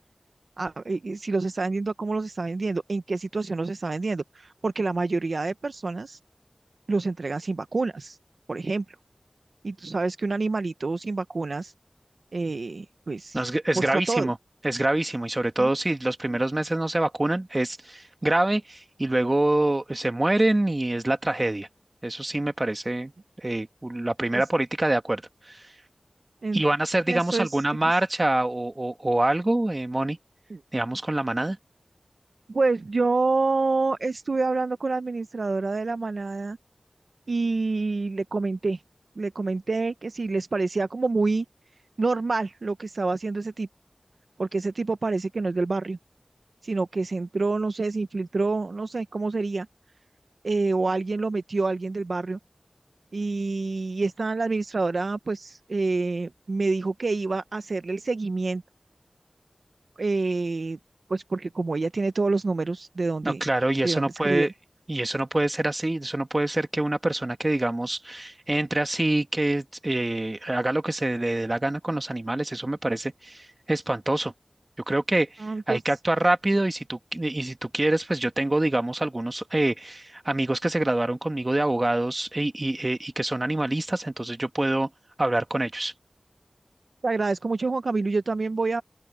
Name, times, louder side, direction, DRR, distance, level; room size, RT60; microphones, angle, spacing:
voice 1, 0.6-6.2 6.9-8.2 8.5-8.8 9.6-11.7 12.3-13.4 13.7-14.3 15.6-15.7 16.3-16.4 24.3-24.4 26.4-26.6 27.1-27.5 30.5-30.6 32.5-36.6 37.3-38.8 39.2-41.5 42.0-43.7 44.4-46.0 46.6-49.7 50.4-52.4 53.1-58.6 60.0-60.8 61.1-63.4 63.8-64.5 75.4-75.8 87.0-88.8, right 3 dB, 85° right, 0.7 m, -27 dB
voice 2, 13.3-14.4 14.6-21.7 22.0-23.1 23.4-25.2 25.5-25.7 26.5-30.2 30.7-31.6 63.2-64.5 64.9-74.3 74.9-84.9 85.2-85.9, right 1 dB, 35° right, 1.7 m, -25 dB
open air
wide cardioid pair, 50°, 0 cm